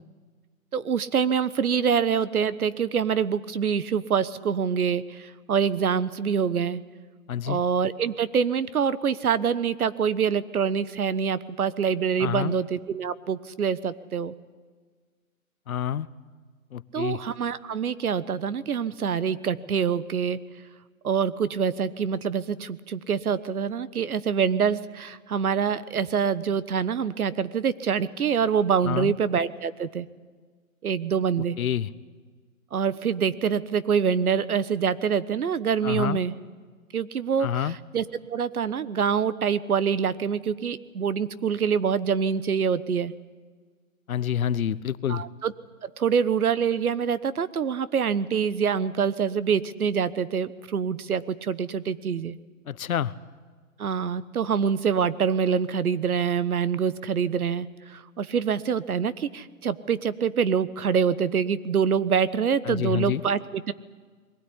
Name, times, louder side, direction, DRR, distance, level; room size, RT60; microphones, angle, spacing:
voice 1, 0.7-6.8 7.4-14.3 16.9-20.4 21.0-30.1 30.8-31.6 32.7-36.3 36.9-43.1 45.1-45.5 45.8-52.4 53.8-63.7, right 7 dB, 90° right, 16 dB, 1.2 m, -25 dB
voice 2, 7.3-7.6 12.2-12.6 15.7-16.1 16.7-17.2 28.8-29.2 31.6-31.9 35.8-36.2 37.4-37.8 44.1-45.2 52.7-53.1 62.6-63.2, left 9 dB, 75° left, 18 dB, 1.0 m, -28 dB
22.0 x 16.5 x 9.9 m, 1.5 s
hypercardioid pair, 160°, 42 cm